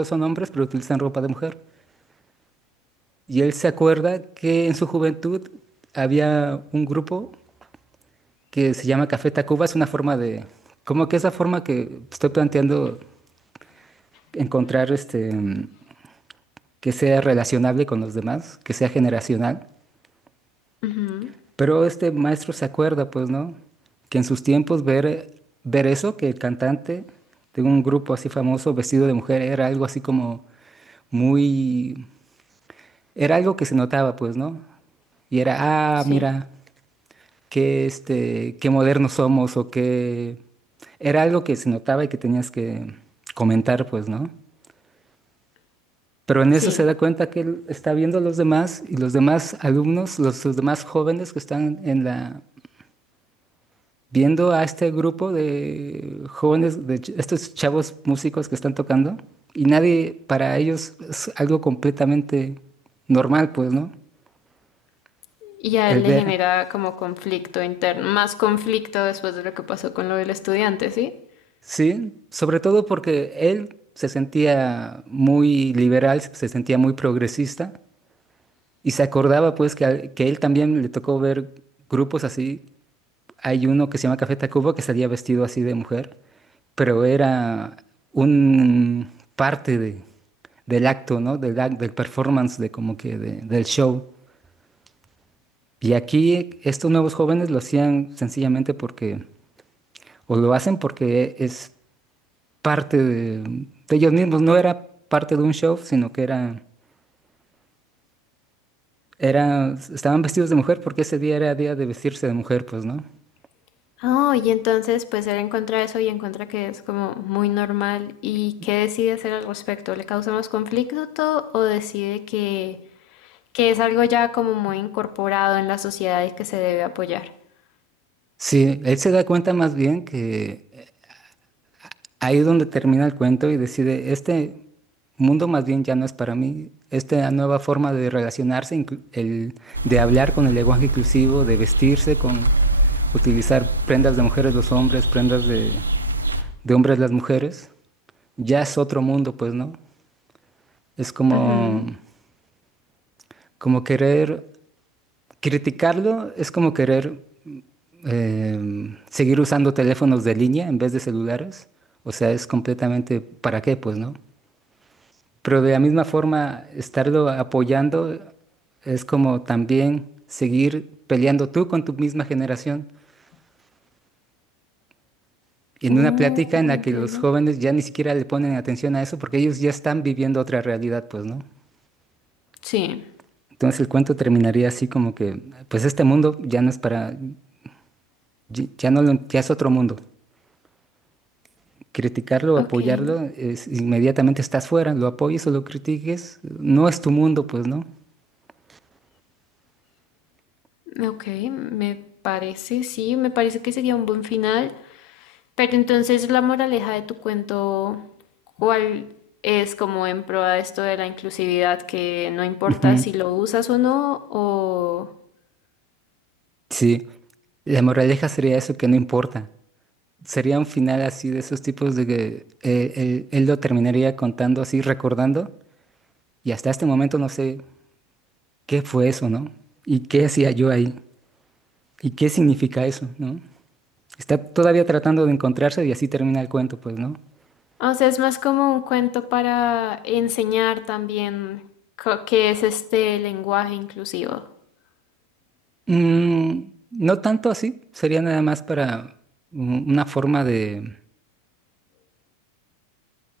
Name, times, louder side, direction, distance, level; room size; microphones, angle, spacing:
voice 1, 0.0-1.5 3.3-5.4 5.9-7.3 8.5-10.5 10.9-13.0 14.3-15.7 16.8-19.6 21.6-23.5 24.1-25.2 25.6-27.0 27.6-30.4 31.1-32.1 33.2-34.6 35.3-36.4 37.5-40.4 41.0-43.0 43.4-44.3 46.3-52.4 54.1-59.2 59.5-62.6 63.1-63.9 65.9-66.2 71.7-73.7 74.0-77.7 78.8-81.5 81.9-82.6 83.4-86.1 86.8-87.7 88.1-89.1 89.4-90.0 90.7-94.0 95.8-99.2 100.3-101.7 102.6-104.8 105.1-106.6 109.2-113.0 128.4-130.8 132.2-134.6 135.2-142.5 143.1-145.8 146.6-147.7 148.4-149.8 151.0-151.9 153.6-154.4 155.4-157.2 157.5-157.6 158.0-161.6 162.1-164.2 165.4-168.3 168.9-170.0 170.3-170.8 171.1-172.8 175.8-181.4 183.6-187.3 188.5-190.0 191.9-197.8 212.7-213.0 216.7-217.0 217.7-219.5 220.3-225.5 226.5-227.6 228.7-229.5 229.9-230.9 232.0-233.4 234.3-237.2 245.9-249.1 249.5-250.9, right 4 dB, 15° right, 0.4 m, -21 dB
voice 2, 20.8-21.3 36.1-36.2 46.6-46.8 65.4-71.1 114.0-122.8 123.5-127.3 151.3-151.9 175.9-177.2 182.6-183.0 192.6-193.1 200.9-204.7 205.6-208.0 208.6-209.1 209.4-215.1 237.8-241.6 242.0-244.5, left 12 dB, 40° left, 0.7 m, -23 dB
sound 1, 139.7-146.4, right 1 dB, 80° right, 0.6 m, -21 dB
19.0 x 12.5 x 2.6 m
figure-of-eight pair, 90°, 0 cm